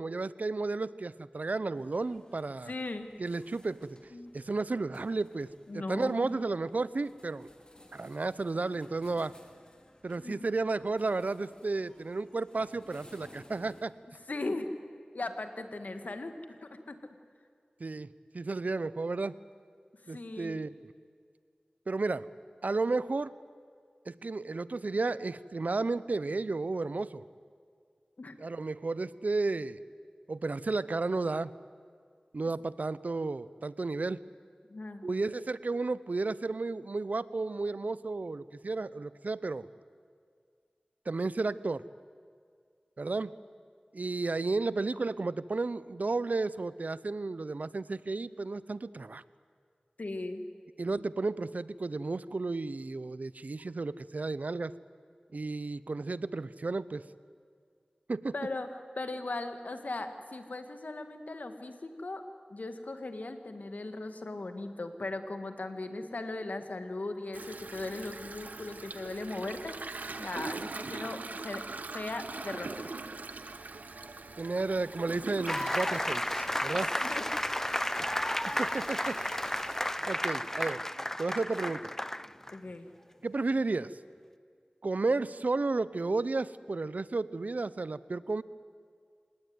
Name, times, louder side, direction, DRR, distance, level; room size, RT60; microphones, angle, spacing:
voice 1, 0.0-2.7 3.2-4.0 4.3-5.5 5.7-7.5 7.9-9.3 10.0-13.9 17.8-18.1 18.3-19.4 20.1-20.9 21.9-22.3 22.6-23.3 24.1-27.2 28.4-29.8 30.3-31.5 32.3-34.2 35.0-39.7 41.1-41.8 43.0-43.3 43.9-49.2 50.8-54.7 55.3-57.0 58.1-58.3 74.4-76.9 78.6-79.2 80.1-80.8 81.2-81.9 83.2-83.9 84.8-88.4, right 3 dB, 70° right, 17 dB, 0.7 m, -32 dB
sound 1, 1.7-13.9, left 1 dB, 30° left, 2.8 m, -58 dB
voice 2, 2.6-3.1 4.1-4.3 5.7-6.3 10.2-10.5 14.3-14.7 15.1-16.3 16.6-17.0 20.1-20.6 28.2-28.4 32.4-32.5 34.7-35.1 50.0-50.5 58.3-58.7 59.0-62.2 62.5-71.6 71.9-72.9 77.0-77.2 82.5-82.9, left 2 dB, 75° left, 7 dB, 2.0 m, -38 dB
Toilet flush, 67.3-80.8, right 3 dB, 85° right, 1.0 m, -43 dB
sound 2, 75.5-82.6, left 1 dB, 15° left, 0.6 m, -32 dB
27.0 x 18.5 x 9.6 m, 2.1 s
wide cardioid pair, 55°, 3 cm